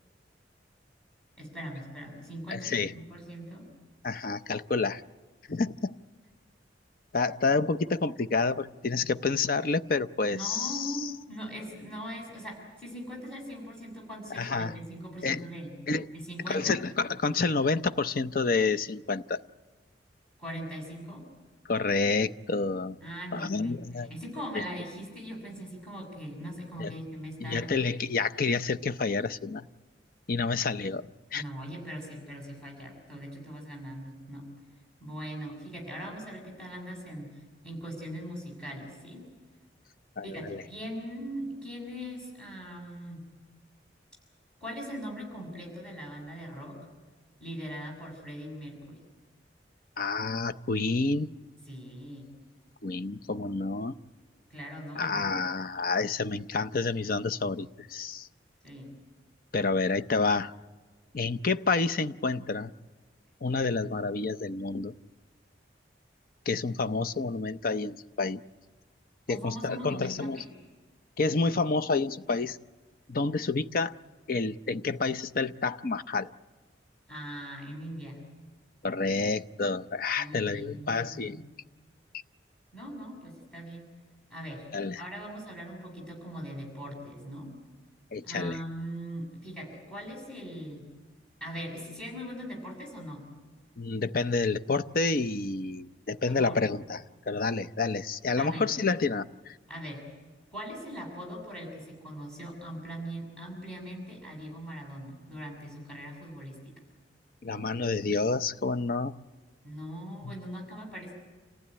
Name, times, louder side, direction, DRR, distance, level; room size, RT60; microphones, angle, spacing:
voice 1, 1.4-3.7 10.3-15.7 16.1-16.8 20.4-21.3 23.0-27.7 30.6-30.7 31.3-34.5 35.0-39.3 40.2-43.2 44.6-46.8 47.4-49.0 51.7-52.3 54.5-55.2 58.6-59.0 69.3-70.5 77.1-78.2 80.2-81.4 82.7-83.9 84.3-84.7 85.0-87.6 88.2-90.9 91.4-93.3 96.3-96.6 98.4-98.7 99.7-100.0 100.5-106.7 109.6-111.1, equal, 5° left, 0 dB, 6.7 m, -40 dB
voice 2, 2.5-2.9 4.0-5.0 5.5-5.9 7.1-11.1 14.3-14.7 15.2-15.4 15.9-16.1 16.5-19.4 21.7-23.0 23.3-24.1 26.8-26.9 27.4-29.7 30.3-31.4 40.2-40.6 50.0-51.3 52.8-54.0 54.9-58.3 59.5-60.5 61.1-62.7 63.4-64.9 66.5-68.4 69.3-70.4 71.2-72.6 73.1-74.0 74.3-76.3 78.8-81.4 84.7-85.0 88.1-88.6 93.8-99.6 107.4-109.1 110.2-110.3, left 4 dB, 50° left, 12 dB, 0.6 m, -29 dB
28.0 x 15.5 x 9.8 m, 1.3 s
head